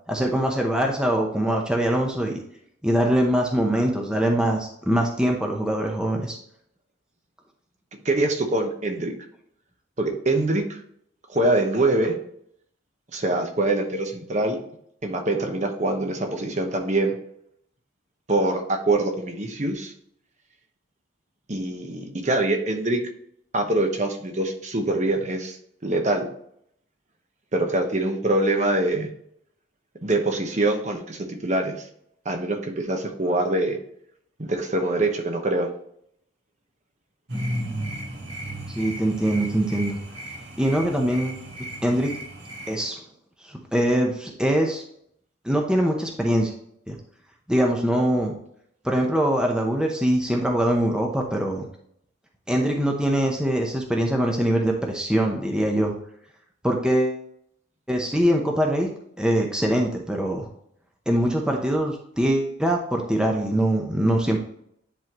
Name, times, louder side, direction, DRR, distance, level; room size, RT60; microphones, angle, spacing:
voice 1, 0.1-2.3 2.8-6.4 38.8-40.0 40.6-41.4 41.8-42.1 42.7-43.0 43.4-44.8 45.4-46.5 46.9-47.0 47.5-48.3 48.8-51.7 52.5-55.9 56.6-57.2 57.9-58.9 59.2-60.5 61.1-64.4, right 1 dB, 5° right, 1 dB, 0.7 m, -23 dB
voice 2, 8.0-9.1 10.0-10.8 11.3-12.2 13.1-14.6 15.0-17.2 18.3-19.9 21.5-23.0 23.5-25.6 25.8-26.3 27.5-29.1 30.0-31.8 32.2-33.8 34.4-35.7, right 2 dB, 35° right, 4 dB, 0.9 m, -24 dB
sound 1, 37.3-42.7, right 1 dB, 60° right, 1.9 m, -34 dB
10.5 x 3.8 x 3.0 m, 0.70 s
head